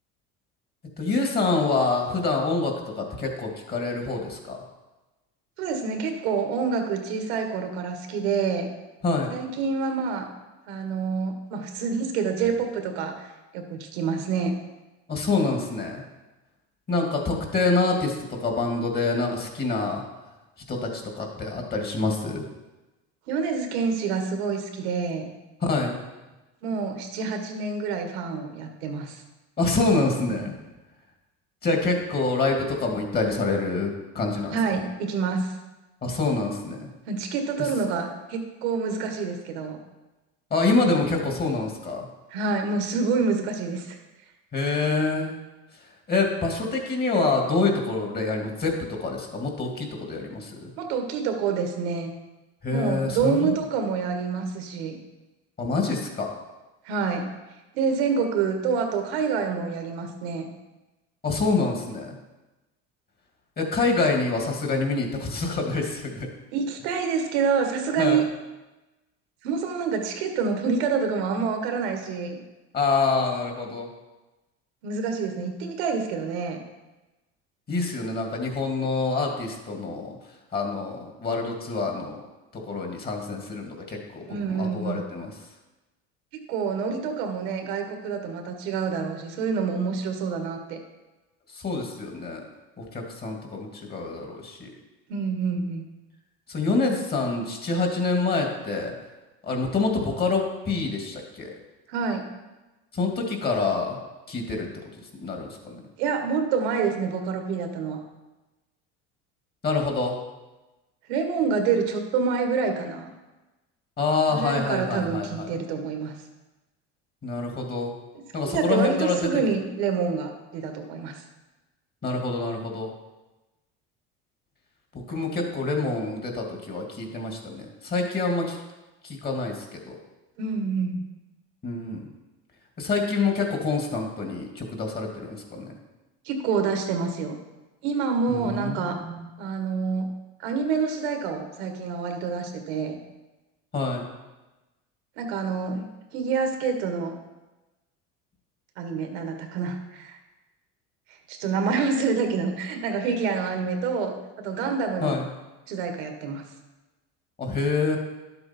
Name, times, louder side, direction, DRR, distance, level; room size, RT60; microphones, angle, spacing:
voice 1, 1.0-4.6 9.0-9.3 15.1-16.0 16.9-20.0 20.7-22.5 25.6-26.0 29.6-30.6 31.6-34.8 36.0-36.9 37.6-37.7 40.5-42.1 44.5-45.3 45.7-50.7 52.6-53.6 55.6-56.3 61.2-62.2 63.6-66.3 68.0-68.3 72.7-73.9 77.7-82.2 82.5-85.5 91.5-92.4 92.8-94.7 96.5-98.9 99.4-101.5 102.9-104.0 104.3-105.8 109.6-110.2 114.0-115.5 117.2-117.9 118.3-119.4 122.0-122.9 124.9-128.6 129.0-130.0 131.6-132.1 132.8-135.6 138.3-139.3 143.7-144.0 155.0-155.3 157.4-158.0, left 3 dB, 30° left, 2 dB, 2.4 m, -26 dB
voice 2, 5.6-8.7 9.3-10.3 10.7-13.3 13.5-14.6 23.3-25.3 26.6-29.2 34.5-35.5 37.1-39.8 42.3-44.0 50.8-52.1 52.7-55.0 56.8-57.3 57.7-60.5 66.5-68.2 69.4-72.4 74.8-76.6 84.3-85.1 86.3-90.8 95.1-95.9 101.9-102.3 106.0-108.0 111.1-113.1 114.3-116.2 118.4-121.2 130.4-131.1 136.3-137.4 137.8-139.0 139.4-140.1 140.4-143.0 145.2-145.9 146.1-147.2 148.8-150.2 151.3-155.2 155.7-156.4, right 5 dB, 85° right, 5 dB, 1.8 m, -27 dB
11.5 x 7.9 x 4.5 m, 1.1 s
supercardioid pair, 115°, 31 cm